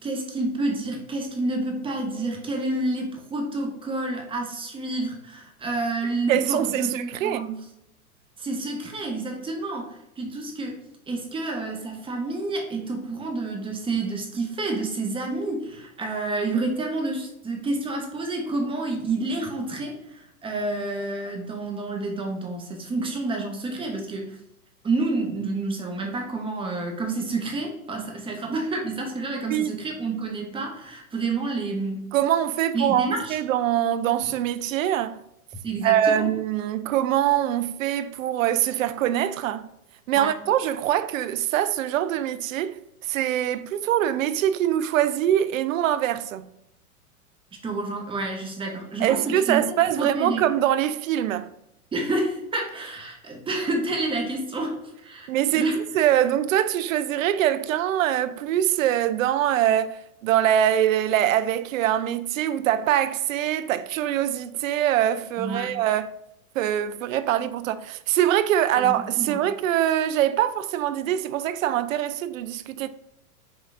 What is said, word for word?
qu'est-ce qu'il peut dire, qu'est-ce qu'il ne peut pas dire, quels sont les protocoles à suivre. Euh, Quels sont ses secrets? Ses secrets, exactement. Puis tout ce que... Est-ce que euh, sa famille est au courant de, de, ses, de ce qu'il fait, de ses amis? euh, Il y aurait tellement de, de questions à se poser. Comment il, il est rentré euh, dans, dans, les, dans, dans cette fonction d'agent secret? Parce que nous, nous ne savons même pas comment... Euh, comme c'est secret, enfin, ça, ça va être un peu bizarre ce que je veux dire, mais comme oui. c'est secret, on ne connaît pas vraiment les... Comment on fait pour entrer dans, dans ce métier? Euh, comment on fait pour euh, se faire connaître? Mais en ouais. même temps, je crois que ça, ce genre de métier, c'est plutôt le métier qui nous choisit et non l'inverse. Je te rejoins, ouais, je suis d'accord. Est-ce que, que ça se passe vraiment comme dans les films? Telle est la question. Mais c'est plus... Euh, donc toi, tu choisirais quelqu'un euh, plus euh, dans... Euh, Dans la, la, avec un métier où tu n'as pas accès, ta curiosité euh, ferait, ouais. euh, ferait parler pour toi. C'est vrai que, alors, c'est vrai que j'avais pas forcément d'idée, c'est pour ça que ça m'intéressait de discuter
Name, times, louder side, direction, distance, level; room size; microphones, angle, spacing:
voice 1, 0.0-7.6 8.4-10.8 11.1-24.4 24.8-32.1 32.7-33.4 35.6-36.3 40.1-40.3 47.6-50.5 51.9-54.8 55.0-55.3 55.5-56.1 65.4-65.8 68.8-69.4, right 2 dB, 10° right, 0.9 m, -29 dB
voice 2, 6.3-7.4 29.5-29.7 32.1-35.2 35.8-39.7 40.1-42.8 43.1-46.5 49.0-51.5 55.3-55.7 55.9-66.1 66.6-72.9, right 11 dB, 60° right, 0.5 m, -23 dB
5.7 x 3.7 x 2.5 m
hypercardioid pair, 115°, 45 cm